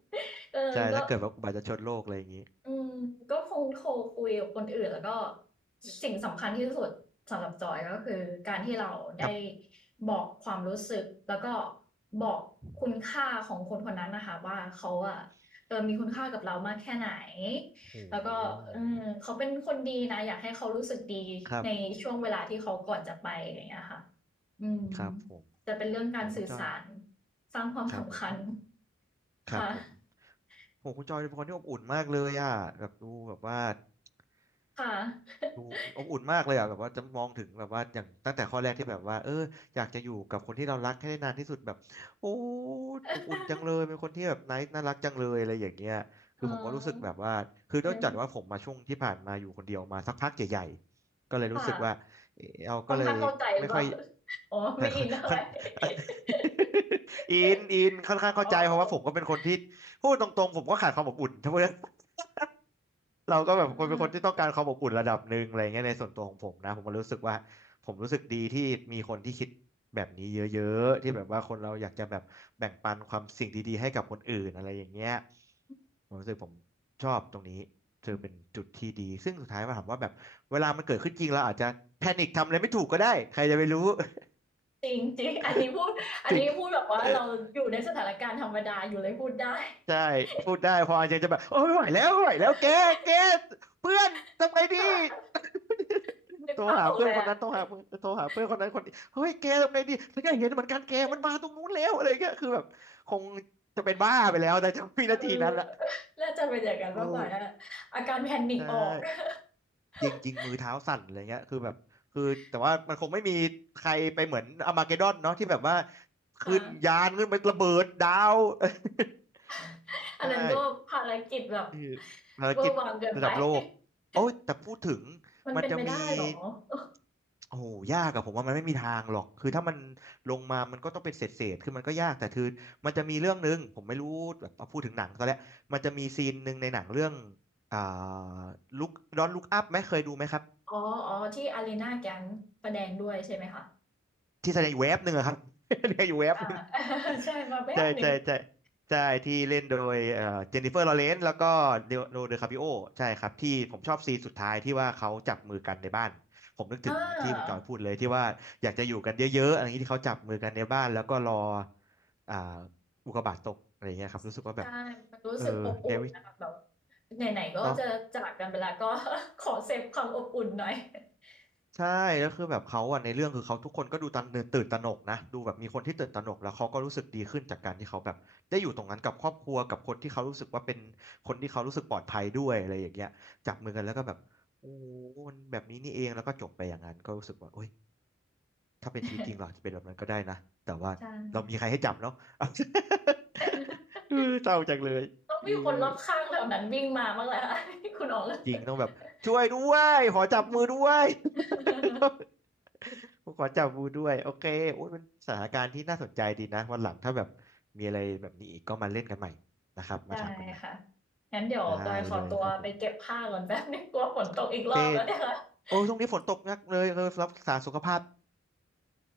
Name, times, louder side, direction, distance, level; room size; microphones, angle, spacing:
voice 1, 0.0-1.1 2.6-5.4 5.8-7.0 7.3-9.5 10.0-11.7 12.1-12.5 12.8-15.3 15.7-24.0 24.6-25.2 25.7-27.0 27.5-28.6 29.5-29.9 30.5-30.7 34.8-36.0 43.0-43.5 46.4-47.0 47.8-48.2 51.5-51.9 52.9-56.7 57.4-57.6 57.9-58.0 58.4-58.9 59.3-59.5 63.9-64.1 78.1-78.2 84.8-89.8 90.2-90.4 92.4-93.0 94.8-95.2 96.5-97.6 98.3-98.4 101.1-101.2 105.1-109.4 109.9-110.5 112.3-112.4 116.4-116.7 119.5-122.2 122.5-123.6 124.1-124.2 125.4-126.9 140.7-143.7 146.3-148.1 156.9-157.6 164.6-166.0 166.4-166.6 167.1-171.4 189.0-189.3 191.0-191.4 193.4-193.8 195.3-198.6 201.4-202.0 210.1-210.8 211.3-215.9, equal, 5° left, 3.0 m, -34 dB
voice 2, 0.7-2.4 9.2-9.3 17.9-18.2 18.4-18.5 21.4-21.6 24.9-25.4 26.5-26.7 27.9-28.0 29.5-29.8 30.8-33.7 35.6-43.0 43.3-46.0 46.4-50.8 51.3-51.9 52.4-53.3 53.7-53.9 54.8-56.1 56.7-56.8 57.1-61.7 62.4-62.5 63.3-69.5 69.9-75.2 76.1-76.6 77.0-77.6 78.0-81.7 82.0-84.1 85.4-85.6 86.3-86.4 87.0-87.2 89.9-93.4 93.8-95.1 95.9-96.0 96.3-103.4 103.8-105.6 106.9-107.3 108.6-109.0 110.0-111.7 112.1-113.5 113.8-116.0 116.4-118.8 119.5-119.6 120.2-120.6 121.7-122.0 122.4-122.5 123.1-123.6 124.2-124.3 124.7-125.2 125.5-126.3 127.5-134.3 134.7-137.3 137.7-138.9 139.1-140.4 144.4-145.4 145.8-146.6 147.2-147.3 147.8-148.4 148.9-156.1 156.6-156.9 157.2-161.6 162.3-162.7 163.1-163.5 163.8-164.6 165.4-166.1 167.6-167.8 171.8-178.1 178.5-179.6 180.0-184.1 184.6-187.7 188.9-190.4 190.7-191.0 191.3-192.1 192.4-193.0 193.3-193.6 194.1-195.1 195.5-195.9 198.5-198.9 199.2-201.2 201.8-202.1 202.8-203.1 203.4-207.2 207.7-209.3 209.8-210.6 211.7-212.4 214.7-215.0 215.7-218.0, right 2 dB, 15° right, 0.7 m, -30 dB
13.5 x 9.6 x 6.8 m
head